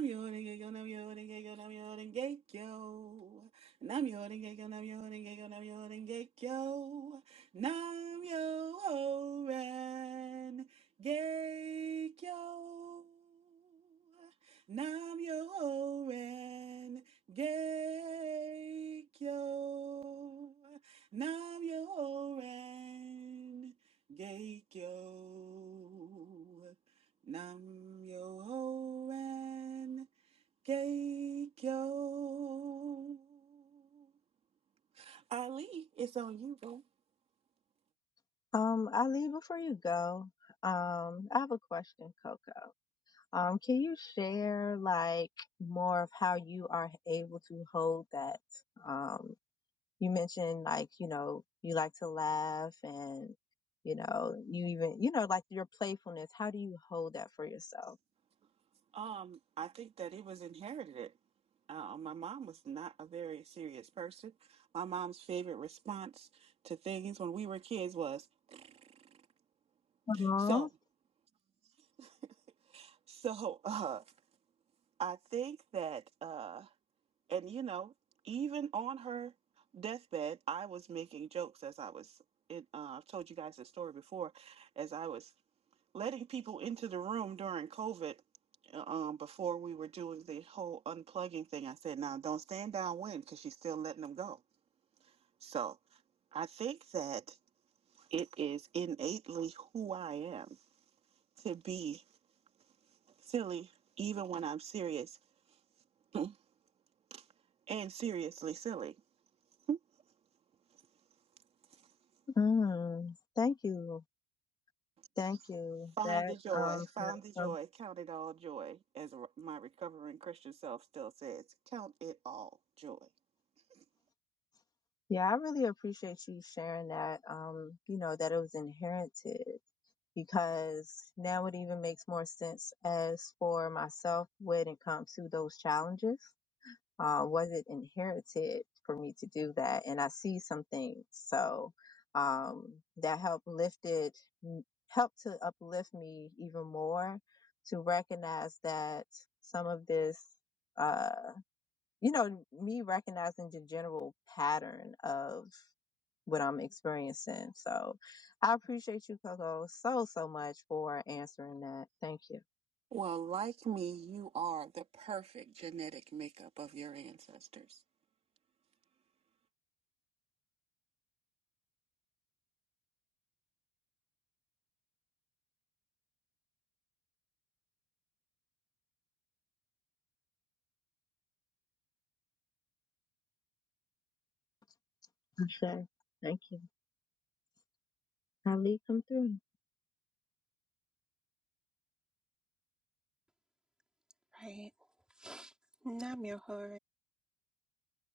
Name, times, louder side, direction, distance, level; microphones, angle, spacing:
voice 1, 0.0-23.7 24.1-26.7 27.3-30.1 30.6-34.1 34.9-36.8 58.9-61.1 61.7-69.1 70.1-70.7 72.0-72.2 72.7-74.0 75.0-76.7 77.3-77.9 78.2-79.3 79.7-82.2 82.5-85.3 85.9-88.2 88.7-94.4 95.4-95.8 96.3-97.4 98.0-100.6 101.4-102.0 103.2-103.7 104.0-105.2 106.1-106.4 107.1-107.3 107.7-109.0 109.7-109.8 111.7-111.8 116.0-123.1 123.7-123.8 162.9-167.8, right 8 dB, 35° right, 3.2 m, -41 dB
voice 2, 38.5-40.3 40.6-42.7 43.3-48.4 48.8-49.3 50.0-53.3 53.8-58.0 70.1-70.7 112.4-114.0 115.2-117.5 125.1-129.6 130.2-136.3 136.6-138.6 138.9-144.6 144.9-147.2 147.6-150.2 150.8-151.4 152.0-155.6 156.3-162.4 185.4-185.9 186.2-186.7 188.4-189.4, left 5 dB, 25° left, 2.9 m, -36 dB
voice 3, 194.3-194.7 195.1-195.5 195.8-196.8, right 1 dB, 5° right, 4.4 m, -44 dB
cardioid pair, 125°, 18 cm